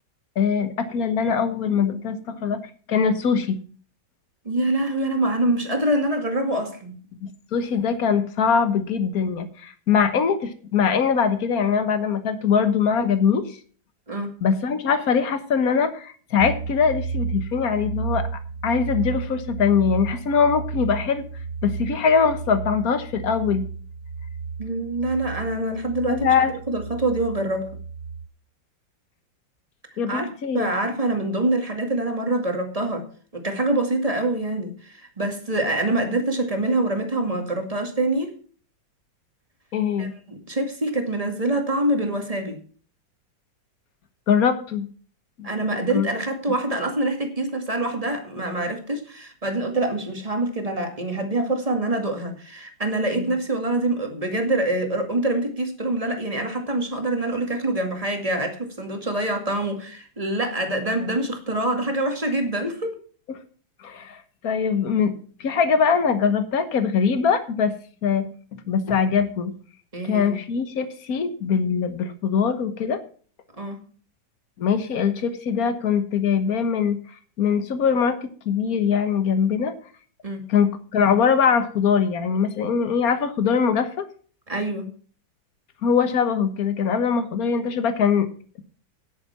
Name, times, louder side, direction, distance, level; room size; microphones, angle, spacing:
voice 1, 0.4-2.6 2.9-3.6 7.2-13.4 14.4-18.3 18.6-21.2 21.6-23.6 26.0-26.5 30.0-30.7 39.7-40.1 44.3-44.9 45.4-45.5 45.9-46.1 53.1-53.4 63.8-64.2 64.4-65.1 65.4-67.7 68.0-69.5 70.0-73.0 74.6-77.0 77.4-79.7 80.5-84.1 85.8-88.3, left 6 dB, 55° left, 1.6 m, -22 dB
voice 2, 4.4-6.9 14.1-14.3 24.6-26.3 26.7-27.7 30.1-30.3 30.5-33.1 33.3-38.3 40.0-42.6 45.4-63.0 69.9-70.4 73.6-73.8 80.2-80.4 84.5-84.9, right 1 dB, 20° right, 2.1 m, -25 dB
sound 1, 16.4-28.3, right 5 dB, 60° right, 1.2 m, -33 dB
9.9 x 9.3 x 5.9 m
omnidirectional pair, 2.0 m